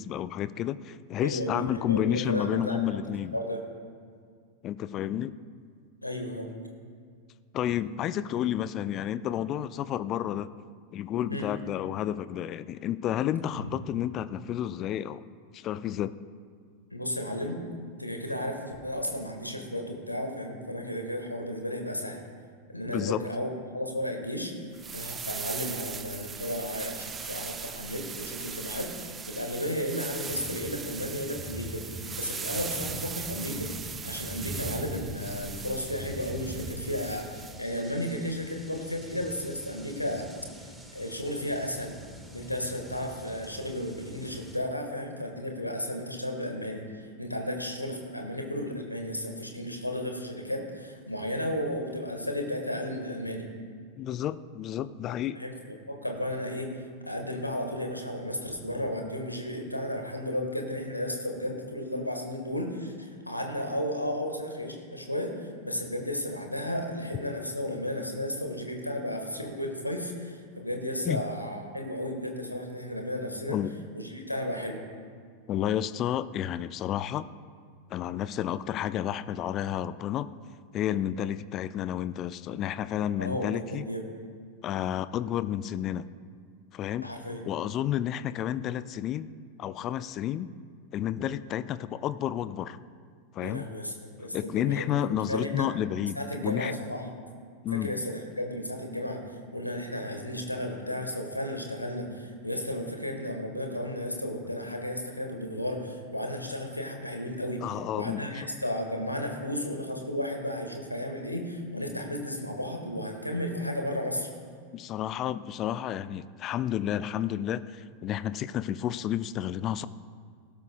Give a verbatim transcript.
بقى وحاجات كده، بحيث اعمل كومبينيشن ما بينهم هما الاثنين. الحوار ده. انت فاهمني؟ ايوه فاهمك. طيب عايزك تقول لي مثلا، يعني انت موضوع سفر بره ده، الجول بتاعك ده او هدفك ده، يعني انت هل انت خططت ان انت هتنفذه ازاي او تشتغل فيه ازاي؟ بص يا معلم، انت كده كده عارف ان انا اصلا ما عنديش اخوات وبتاع فاهم، فانا كده كده الحوار بالنسبه لي هيبقى سهل. ان انا يا دوبك بالظبط. اول ما اخلص ورق الجيش انا هبقى معلم على المستوى العالمي، هبقى افتح النت واكتب في العالم. الاغلبيه هنا عارف انت يقول لك الاغلبيه يقول لك امريكا، بس الاغلب ما يعرفش في امريكا. عشان امريكا عارف ان الفرص فيها حلوه قوي، الشركات فيها يعني المانيا كده كده شركات فرص فيها كده، بس بس امريكا الشغل فيها اسهل. انت اسهل تعرف الشغل الانجليش بتاعها فاهم، فالدنيا بتبقى اسهل ان انت تشتغل بالالماني. انت عندك الشغل في المانيا كله بالالماني، لسه مفيش انجلش خالص غير في شركات معينه، وبتبقى السالري بتاعتها اقل من الالماني. بالظبط بالظبط ده حقيقي. فاهم، فبفكر بقى ان انا ايه، اقدم بقى على طول يا باشا على ماسترز بره واديهم الجي بي بتاعنا. الحمد لله بجد احنا يا اسطى بجد طول الاربع سنين دول قعدنا اه اه اه سنه في العيش كنا شويه، بس بجد لسه بعدها لحقنا نفسنا ولبنا نفسنا يا اسطى، والجي بي بتاعنا بقى في ثلاثة فاصلة خمسة. بجد لسه حلو قوي بجد صراحه ان احنا لبنا نفسنا والجي بي بتاعنا بقى حلو. والله يا اسطى يعني بصراحة، أنا عن نفسي أنا أكتر حاجة بحمد عليها ربنا هي المنتاليتي بتاعتنا أنا وأنت يا اسطى، إن إحنا فعلا اه منتاليتي جامد. أكبر من سننا. فاهم؟ حرفيا. وأظن إن إحنا كمان ثلاث سنين أو خمس سنين المنتاليتي بتاعتنا هتبقى أكبر وأكبر. يا فاهم؟ لهوي يا اسطى يا اسطى لأن بجد إحنا كمان نظرتنا احنا من ساعه لبعيد وإن الجامعه إحنا بصراحه، فاكر يا مم. اسطى بجد من ساعه الجامعه قلنا ان احنا عايزين نشتغل وبتاع يا اسطى، وفعلا اشتغلنا. ويا اسطى انا فاكر لما ربنا كرمنا يا اسطى وادانا حاجه يا اسطى كانت بالدولار، وقعدنا نشتغل فيها حبه حلوين قوي، آه آه وقعدنا يا اسطى جمعنا فلوس وقلنا خلاص كل واحد بقى هيشوف هيعمل ايه، ونفتح بيزنس مع بعض وهنكمل في حاجه بره مصر. بصراحة بصراحة يعني الحمد لله الحمد لله إن إحنا مسكنا في الفرصة دي واستغليناها صح.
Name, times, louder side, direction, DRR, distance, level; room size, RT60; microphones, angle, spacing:
voice 1, 0.0-3.4 4.6-5.3 7.5-10.5 10.9-15.2 15.5-16.1 22.9-23.2 54.0-55.4 71.1-71.2 73.5-73.7 75.5-77.3 77.9-80.3 80.7-83.9 84.6-86.1 86.7-87.1 87.4-89.3 89.6-90.5 90.9-92.8 93.3-93.7 94.3-96.2 96.4-96.7 97.6-97.9 107.6-108.5 114.7-119.9, left 11 dB, 35° left, 15 dB, 0.4 m, -31 dB
voice 2, 1.2-2.9 3.3-3.6 6.0-6.5 11.3-11.5 13.6-13.7 16.9-17.6 18.0-22.2 22.7-23.5 23.7-31.8 32.1-40.3 40.9-41.9 42.3-53.5 55.3-73.6 73.9-74.8 83.2-84.0 87.0-87.5 93.4-95.7 96.1-97.1 97.8-114.3, left 1 dB, 85° left, 3 dB, 1.5 m, -34 dB
sound 1, 24.7-37.6, right 6 dB, 20° right, 0.6 m, -39 dB
Rainy night, 30.3-44.6, right 1 dB, 5° right, 1.2 m, -43 dB
17.0 x 12.0 x 2.3 m, 2.1 s
figure-of-eight pair, 90°, 0 cm